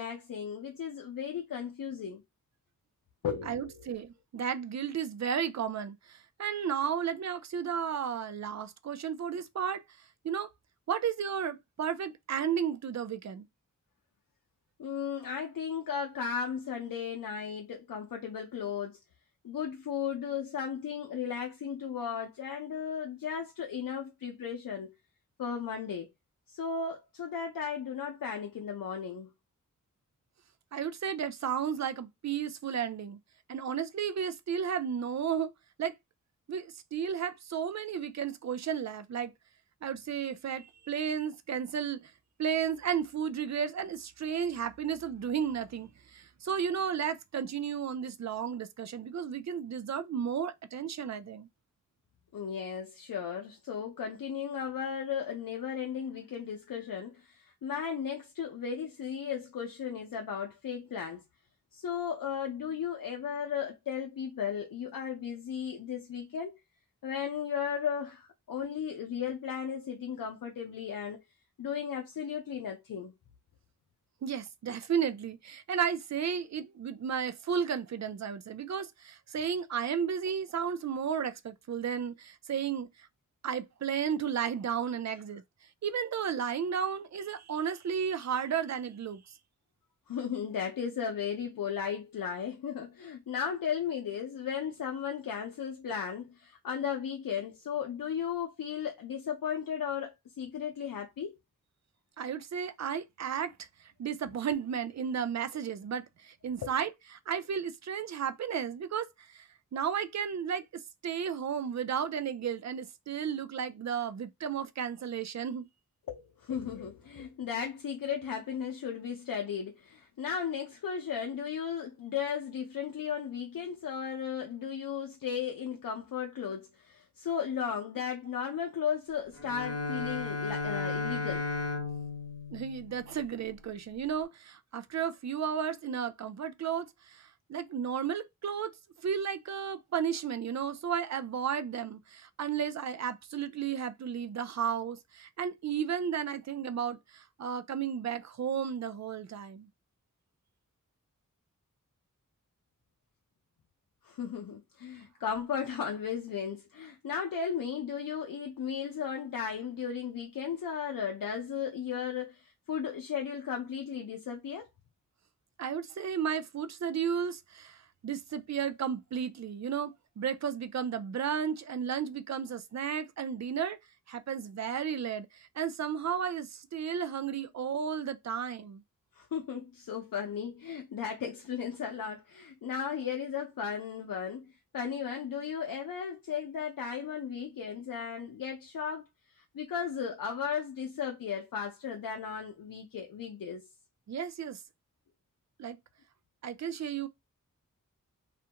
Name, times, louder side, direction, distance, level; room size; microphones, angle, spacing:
voice 1, 0.0-2.2 3.2-3.9 14.8-19.0 19.4-24.9 25.4-26.1 26.5-29.3 52.3-61.2 61.7-66.5 67.0-71.2 71.6-73.1 90.1-101.3 106.6-106.7 116.1-131.5 154.0-164.7 179.1-189.0 189.3-193.6, left 7 dB, 80° left, 0.5 m, -35 dB
voice 2, 3.4-9.8 10.2-10.5 10.9-13.5 30.7-33.2 33.5-35.5 35.8-35.9 36.5-39.3 39.8-42.1 42.4-51.5 74.2-82.9 83.4-85.4 85.8-89.2 102.2-103.7 104.0-106.9 107.3-110.6 111.0-115.7 132.5-138.7 139.0-149.7 165.6-173.8 174.1-178.8 194.1-194.6 195.6-195.8 196.4-197.1, right 8 dB, 55° right, 0.4 m, -33 dB
Bowed string instrument, 129.3-133.5, left 3 dB, 45° left, 0.7 m, -35 dB
2.5 x 2.1 x 2.8 m
cardioid pair, 45°, 33 cm